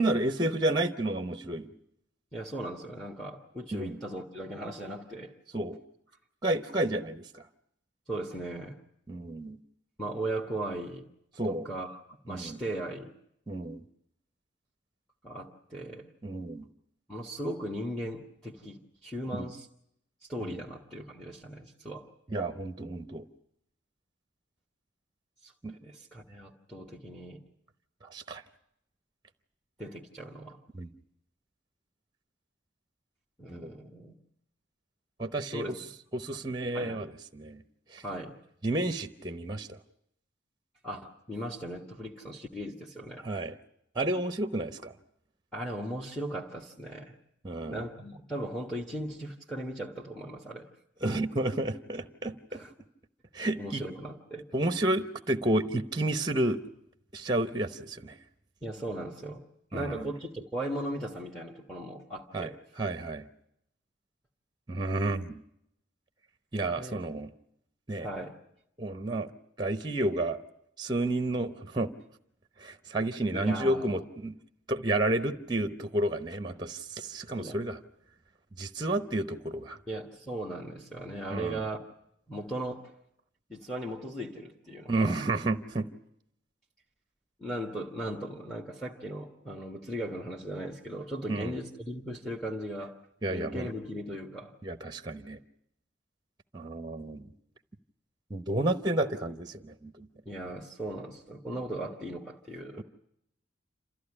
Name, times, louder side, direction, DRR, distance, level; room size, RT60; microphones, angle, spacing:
voice 1, 0.0-1.7 3.7-4.0 5.5-5.8 6.4-7.5 9.1-9.6 11.4-11.7 12.3-12.6 13.5-13.8 16.2-16.7 19.3-19.5 20.4-20.6 22.3-23.2 25.6-25.7 28.0-28.4 30.7-30.9 33.5-33.7 35.2-35.7 36.1-37.6 37.9-38.0 38.6-39.8 43.2-43.5 43.9-44.9 47.4-47.8 51.0-52.6 53.3-53.8 54.5-56.6 57.1-58.2 59.7-60.1 62.3-62.5 62.8-63.3 64.7-65.4 66.5-67.3 67.9-68.1 68.8-69.3 69.6-70.4 70.8-71.9 72.6-74.3 74.7-77.8 78.6-79.8 81.3-81.6 84.9-85.9 91.3-91.6 93.2-93.7 94.6-95.4 96.5-97.3 98.3-100.1 102.8-102.9, right 1 dB, 20° right, 10 dB, 0.9 m, -31 dB
voice 2, 2.3-5.3 8.1-8.8 10.0-11.0 11.5-13.1 15.2-16.1 17.1-19.7 20.2-22.1 25.4-27.4 29.8-30.6 33.4-34.1 35.5-35.9 36.3-36.4 36.7-37.0 38.0-38.4 40.8-43.3 45.5-47.1 47.7-50.7 52.5-52.7 53.6-54.5 58.6-59.4 59.7-62.6 66.6-67.0 68.0-68.4 73.3-74.0 77.3-77.6 79.9-81.8 82.3-82.9 83.5-85.2 87.4-92.9 93.3-94.5 100.2-102.8, right 1 dB, 5° left, 0 dB, 1.5 m, -38 dB
28.5 x 14.5 x 9.8 m, 0.78 s
head